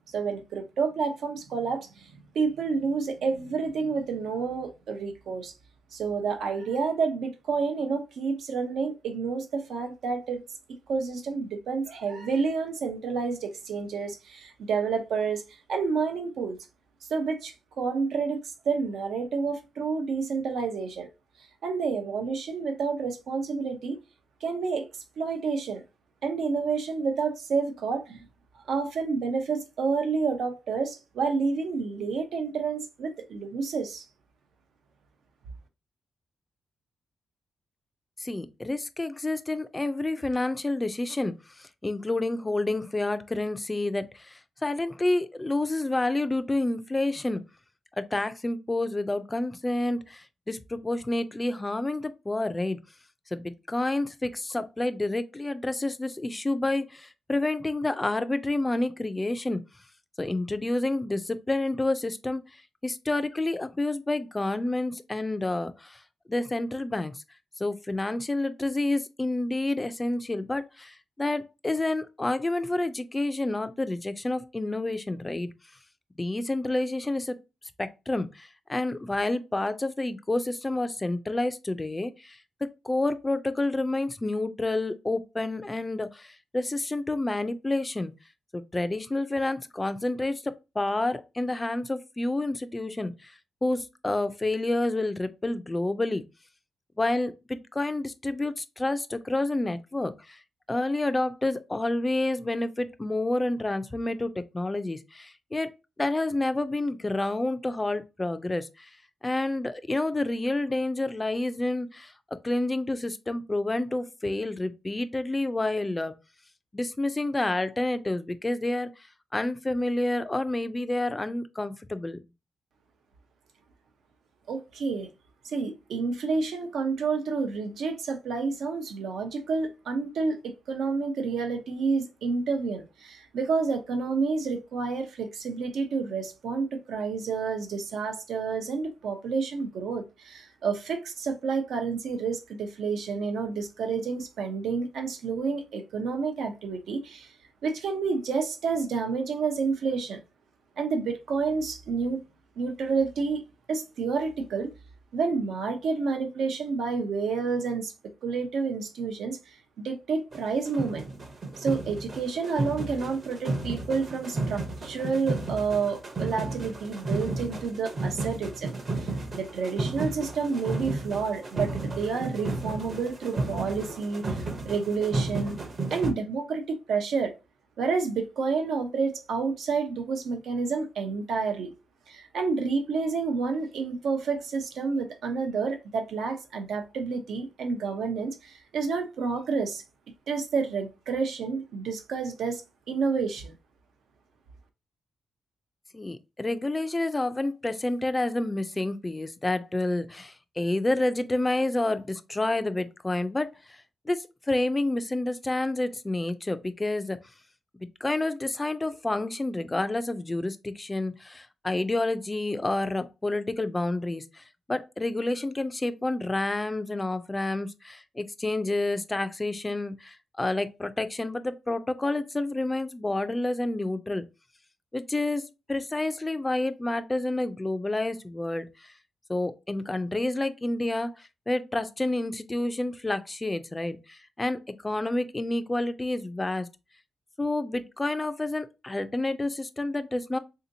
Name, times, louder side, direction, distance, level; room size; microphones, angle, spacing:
voice 1, 0.1-5.5 5.9-10.4 10.9-15.4 15.7-16.6 17.1-21.1 21.6-24.0 24.4-24.9 25.2-25.8 26.2-28.3 28.7-34.1 124.5-125.1 125.4-147.3 147.6-150.2 150.8-152.2 152.6-154.7 155.1-157.9 158.2-159.6 159.8-161.0 161.6-168.7 169.0-175.6 175.9-177.3 177.8-181.7 182.1-189.8 190.3-192.6 192.9-193.5, right 5 dB, 85° right, 0.7 m, -29 dB
voice 2, 38.2-47.4 48.0-52.8 53.3-59.6 60.2-62.4 62.8-66.0 66.3-67.2 67.6-75.5 76.2-77.4 77.8-88.1 88.5-93.3 93.6-96.2 97.0-100.4 100.7-105.7 106.0-108.9 109.2-112.1 112.4-116.1 116.7-118.9 119.3-122.2 195.9-203.8 204.1-207.2 207.8-214.4 214.7-224.2 224.9-228.9 229.3-236.7 237.4-240.4, left 2 dB, 15° left, 0.3 m, -29 dB
sound 1, 160.3-160.4 160.7-176.1, right 2 dB, 40° right, 0.7 m, -33 dB
3.5 x 2.8 x 2.6 m
wide cardioid pair, 130°, 0 cm